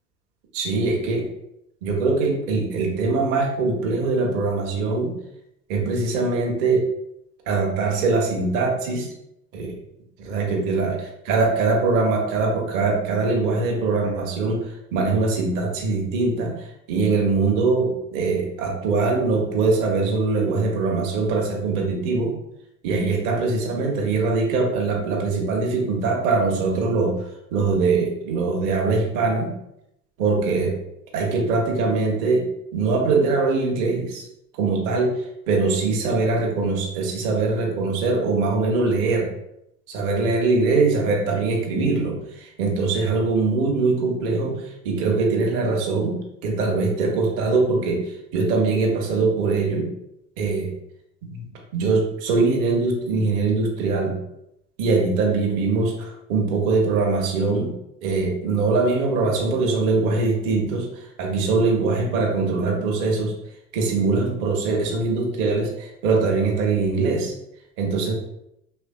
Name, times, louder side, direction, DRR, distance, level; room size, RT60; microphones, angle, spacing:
voice 1, 0.5-1.2 1.8-5.1 5.7-6.8 7.5-9.1 9.5-9.8 10.2-22.4 22.8-27.1 27.5-29.5 30.2-30.8 31.1-32.4 32.7-34.3 34.5-39.3 39.9-46.2 46.4-49.9 50.4-50.7 51.3-51.5 51.7-54.2 54.8-57.7 58.0-60.9 61.2-63.3 63.7-67.3 67.8-68.1, right 3 dB, 45° right, 0 dB, 0.8 m, -22 dB
3.3 x 3.0 x 2.3 m, 0.81 s
figure-of-eight pair, 75°, 48 cm